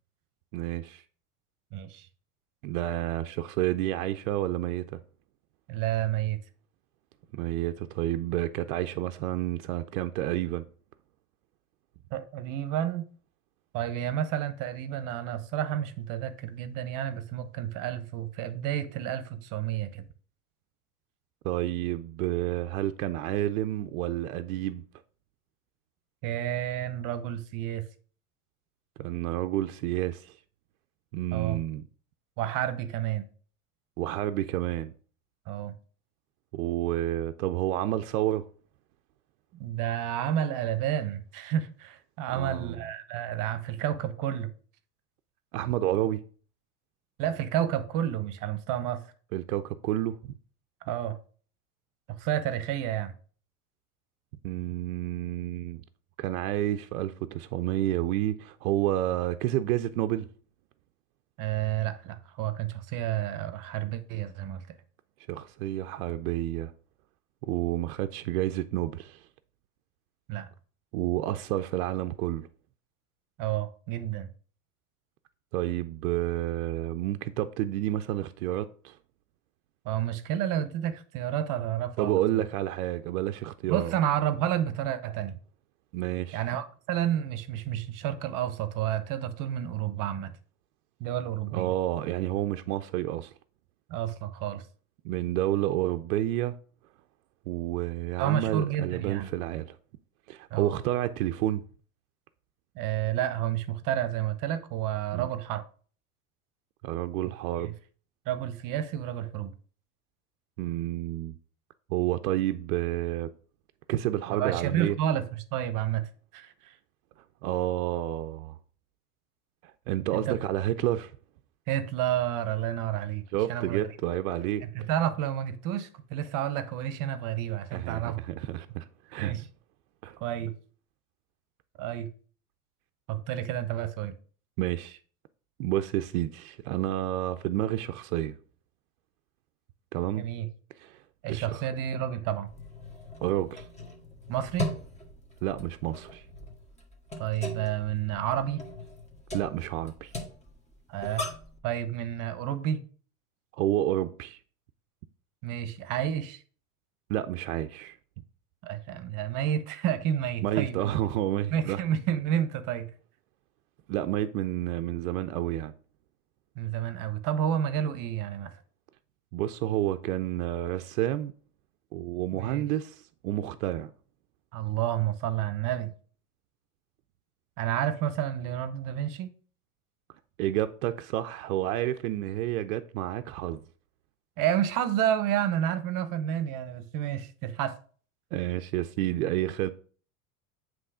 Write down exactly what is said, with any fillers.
ماشي. ماشي. ده الشخصية دي عايشة ولا ميتة؟ لا، ميت. ميتة. طيب كانت عايشة مثلا سنة كام تقريبا؟ تقريبا. طيب هي مثلا تقريبا، أنا الصراحة مش متذكر جدا يعني، بس ممكن في ألف في بداية الألف وتسعمية كده. طيب هل كان عالم ولا أديب؟ كان رجل سياسي. كان رجل سياسي. اه. مم. وحربي كمان. وحربي كمان. اه. وطب هو عمل ثورة؟ ده عمل قلبان. عمل. اه. ده ده في الكوكب كله. أحمد عرابي. لا، في الكوكب كله مش على مستوى مصر. في الكوكب كله. اه. شخصية تاريخية يعني. مم. كان عايش في ألف وتسعمية وهو كسب جائزة نوبل. آه لا لا، هو كان شخصية حربية زي ما قلت لك. شخصية حربية وما خدش جائزة نوبل. لا. وأثر في العالم كله. اه، جدا. طيب آه، ممكن طب تديني مثلا اختيارات؟ هو مشكلة لو اديتك اختيارات هتعرفه طب على أقول طول. لك على حاجة، بلاش بص، اختيارات. انا هعربها لك بطريقة تانية. ماشي. يعني هو مثلا مش مش مش الشرق الاوسط، هو تقدر تقول من اوروبا عامة. دول اوروبية. اه يعني هو مش مصري أصلا. اصلا خالص. من دولة أوروبية. هو مشهور وعمل جدا قلبان في يعني. العالم. هو اه. اخترع التليفون. آه، لا، هو مش مخترع زي ما قلت لك، هو مم. رجل حرب. رجل حرب. وسياسي. رجل سياسي ورجل حروب. مم. هو طيب آه، كسب الحرب هو شرير العالمية. خالص، مش طيب عامة. اه. انت انت قصدك على هتلر؟ هتلر، الله ينور عليك، شنب شفت غريب. جبته، عيب انت عليك. تعرف لو ما جبتوش كنت لسه اقول لك هو ليه شنب غريب عشان تعرفه. ماشي. كويس. طيب. حط لي كده انت بقى سؤال. ماشي. بص يا سيدي، انا في دماغي شخصية. تمام. جميل. الشخصية الشخص دي راجل طبعا. راجل. مصري. لا مش مصري. طيب، آه، من عربي. لا مش عربي. آه. طيب، من أوروبي. هو اوروبي. ماشي، عايش. لا مش عايش. آه، ميت. أكيد ميت. ميت اه. طيب. هو ميت ميت آه. من من إمتى طيب؟ لا ميت من من زمان قوي يعني. من زمان قوي. طب هو مجاله إيه يعني مثلا؟ بص هو كان رسام ماشي. ومهندس ومخترع. اللهم صل على النبي. أنا عارف مثلا ليوناردو دافنشي. اجابتك صح، وعارف ان هي جت معاك حظ. هي مش حظ أوي يعني، أنا عارف إن هو فنان يعني، بس ماشي تتحسن. ماشي يا سيدي، اي خدمة.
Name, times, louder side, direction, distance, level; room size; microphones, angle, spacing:
voice 1, 0.5-1.0 2.6-5.0 7.3-10.6 21.4-24.8 29.0-30.4 31.1-31.8 34.0-34.9 36.5-38.4 42.3-42.8 45.5-46.2 49.3-50.3 54.4-55.8 56.2-60.3 65.3-66.7 67.4-69.3 70.9-72.5 75.5-79.0 82.0-83.9 85.9-86.4 91.5-93.3 95.0-96.6 97.5-99.8 100.3-101.6 105.1-105.3 106.8-107.7 110.6-111.4 111.9-113.3 113.9-114.9 117.4-118.6 119.9-121.1 123.3-124.6 127.7-129.3 130.0-130.2 134.6-135.0 135.6-138.4 139.9-140.3 140.8-141.0 141.3-141.6 143.2-143.7 145.4-146.2 149.3-150.1 153.5-154.4 157.1-158.0 160.4-161.8 163.9-165.7 169.3-171.3 171.9-173.9 180.4-183.6 188.3-189.7, right 14 dB, 70° right, 0.5 m, -30 dB
voice 2, 1.7-2.1 5.7-6.4 12.1-13.1 13.7-20.0 26.2-27.8 31.3-31.6 32.4-33.3 35.5-35.7 39.5-44.5 47.2-49.1 50.8-51.2 52.1-53.1 61.4-64.8 70.3-70.5 73.4-74.3 79.8-82.4 83.7-85.4 86.3-90.3 91.0-91.7 93.9-94.7 98.2-99.3 100.5-100.8 102.7-105.6 107.6-107.7 108.3-109.5 114.3-116.8 120.3-120.4 121.7-123.2 123.5-123.8 124.6-128.2 129.2-129.5 130.2-130.5 131.8-132.1 133.1-134.1 140.2-140.5 141.2-142.5 144.3-144.7 147.2-148.6 150.9-151.3 151.6-152.8 155.4-156.4 158.6-160.9 161.5-162.9 166.6-168.6 172.4-172.7 174.5-175.9 177.6-179.3 184.4-187.8, right 11 dB, 45° right, 0.9 m, -30 dB
sound 1, 142.5-151.6, left 2 dB, 15° left, 1.5 m, -40 dB
7.6 x 3.1 x 4.8 m
hypercardioid pair, 95°, 43 cm